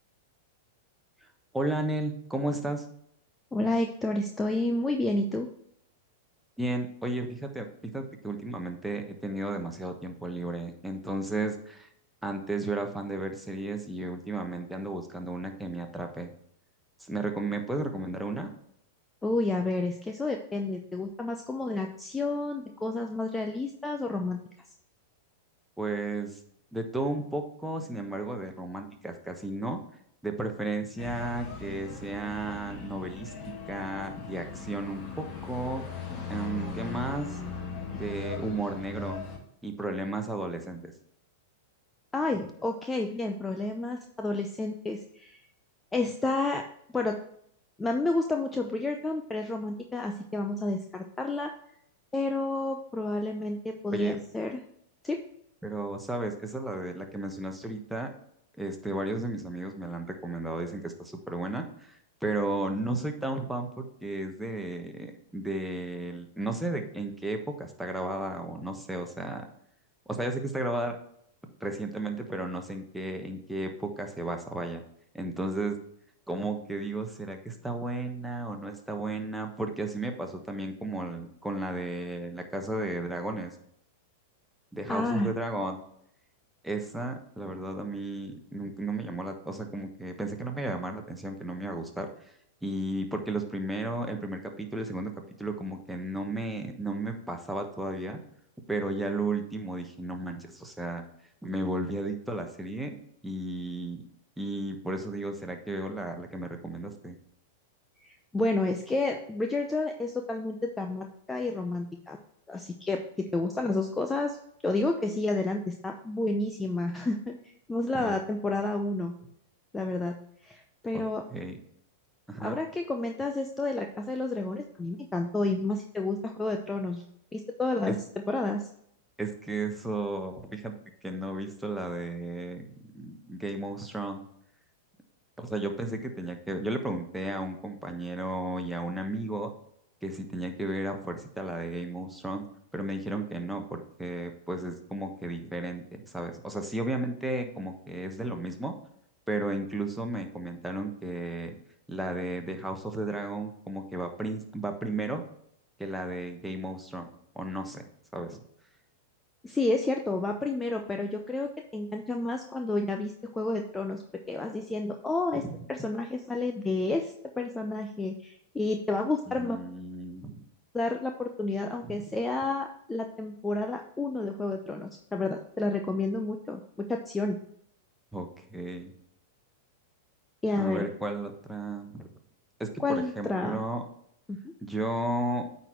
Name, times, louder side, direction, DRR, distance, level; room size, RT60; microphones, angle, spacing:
voice 1, 1.5-2.8 6.6-11.9 12.2-16.3 17.0-18.5 25.8-26.4 26.7-29.8 30.2-33.3 33.7-36.0 36.3-37.4 37.9-39.2 39.6-40.9 42.4-42.5 53.9-54.2 55.6-58.1 58.6-69.4 70.1-71.0 71.6-74.8 75.1-75.8 76.3-83.5 84.7-85.8 86.6-92.1 92.6-95.1 95.4-98.2 98.7-101.0 101.4-103.0 103.2-104.0 104.4-107.2 117.9-118.2 120.9-121.0 121.3-121.6 122.3-122.6 127.9-128.0 129.2-130.7 131.0-134.2 135.4-139.5 140.0-142.4 142.7-148.7 149.3-151.5 151.9-155.2 155.8-157.1 157.3-157.8 158.1-158.4 165.3-165.5 169.3-170.4 171.8-172.0 178.1-178.9 180.6-182.1 182.6-183.8 184.6-185.5, right 2 dB, 5° right, 4 dB, 1.2 m, -34 dB
voice 2, 3.5-5.5 19.2-24.4 42.1-45.4 45.9-46.6 46.9-47.2 47.8-51.5 52.1-54.6 55.0-55.2 84.9-85.3 108.0-112.2 112.5-114.4 114.6-117.4 117.7-119.1 119.7-120.2 120.4-121.2 122.4-127.0 127.3-128.0 128.3-128.7 159.4-164.0 164.3-165.4 165.7-169.6 170.7-177.4 180.4-180.9 182.8-183.6 184.3-184.5, left 2 dB, 10° left, 4 dB, 0.7 m, -30 dB
sound 1, 31.0-39.4, left 5 dB, 35° left, 2.2 m, -39 dB
8.9 x 4.3 x 4.5 m, 0.69 s
hypercardioid pair, 100°, 0 cm